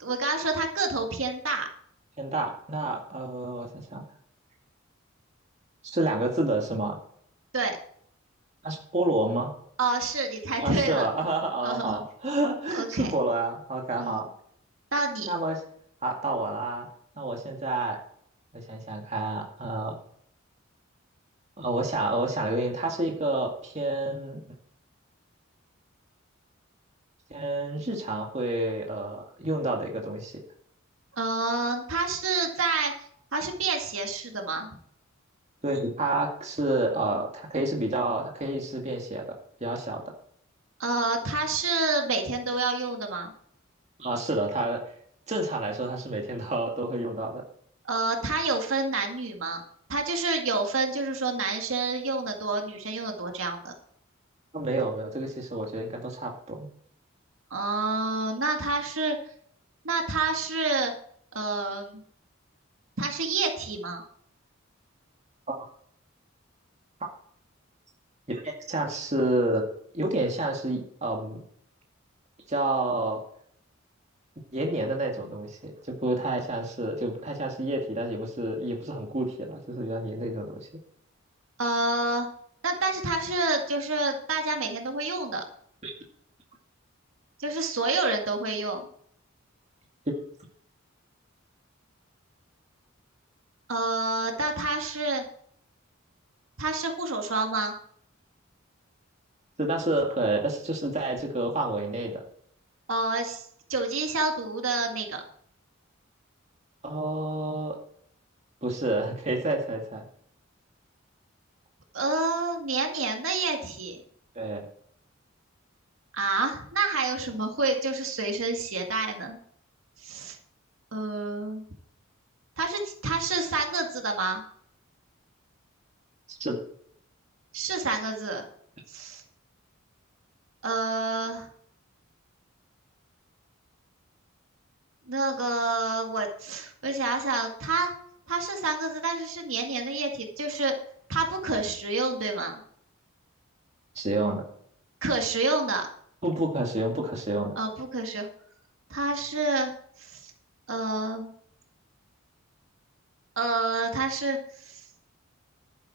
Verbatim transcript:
我刚刚说他个头偏大。偏大，那呃，我想想，是两个字的是吗？对。那是菠萝吗？哦，是，你猜对了。啊、是了，啊好，是菠萝呀。OK， 好。到你。那么啊，到我啦。那我现在我想想看，呃，呃，我想我想了一个，它是一个偏偏日常会呃用到的一个东西。呃，它是在它是便携式的吗？对，它是呃，它可以是比较，它可以是便携的，比较小的。呃，它是每天都要用的吗？啊，是的，它正常来说它是每天都都会用到的。呃，它有分男女吗？它就是有分，就是说男生用的多，女生用的多这样的。啊，没有没有，这个其实我觉得应该都差不多。哦，那它是，那它是呃，它是液体吗？有点像是，有点像是，嗯，比较黏黏的那种东西，就不太像是，就不太像是液体，但是也不是，也不是很固体了，就是比较黏的一种东西。呃，那但是它是就是大家每天都会用的，就是所有人都会用。呃，那它是它是护手霜吗？是，但是呃，但是就是在这个范围内的。呃，酒精消毒的那个。哦，不是，可以再猜猜。呃，黏黏的液体。对。啊，那还有什么会就是随身携带呢？呃，它是它是三个字的吗？是。是三个字。呃，那个我我想想，它它是三个字，但是是黏黏的液体，就是它不可食用，对吗？食用的。可食用的。不不可食用，不可食用的。呃，不可食用，它是，呃，呃，它是。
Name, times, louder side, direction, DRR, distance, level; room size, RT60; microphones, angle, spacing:
voice 1, 0.0-1.7 7.5-7.8 9.8-11.1 11.6-12.0 12.7-13.1 14.0-14.2 14.9-15.3 31.2-32.9 33.3-34.8 40.8-43.3 47.9-49.6 49.9-53.7 57.5-59.2 59.8-60.9 61.3-62.0 63.0-64.1 81.6-82.3 82.6-85.4 87.4-88.8 93.7-95.2 96.6-97.8 102.9-103.4 103.7-105.2 111.9-114.0 116.1-119.4 120.0-120.4 120.9-121.6 122.6-124.4 127.5-128.4 128.9-129.2 130.6-131.5 135.1-137.9 138.3-140.7 141.1-142.6 145.0-145.9 147.6-148.3 148.9-149.7 150.0-150.3 150.7-151.3 153.4-154.4 154.6-154.8, right 3 dB, 85° right, 3 dB, 2.0 m, -28 dB
voice 2, 2.2-4.0 5.9-7.0 8.6-9.5 10.6-14.3 15.3-15.6 16.0-16.9 17.2-18.0 18.5-20.0 21.6-24.4 27.3-30.3 35.6-39.4 39.6-40.0 44.0-44.8 45.3-47.4 54.5-56.7 65.6-65.7 68.3-69.6 69.9-71.4 72.5-73.2 74.5-80.7 85.8-85.9 99.6-102.2 106.8-107.8 108.6-110.0 114.4-114.6 126.4-126.6 144.0-144.4 146.2-147.6, right 2 dB, 35° right, 1 dB, 2.1 m, -29 dB
11.5 x 9.7 x 4.4 m, 0.63 s
head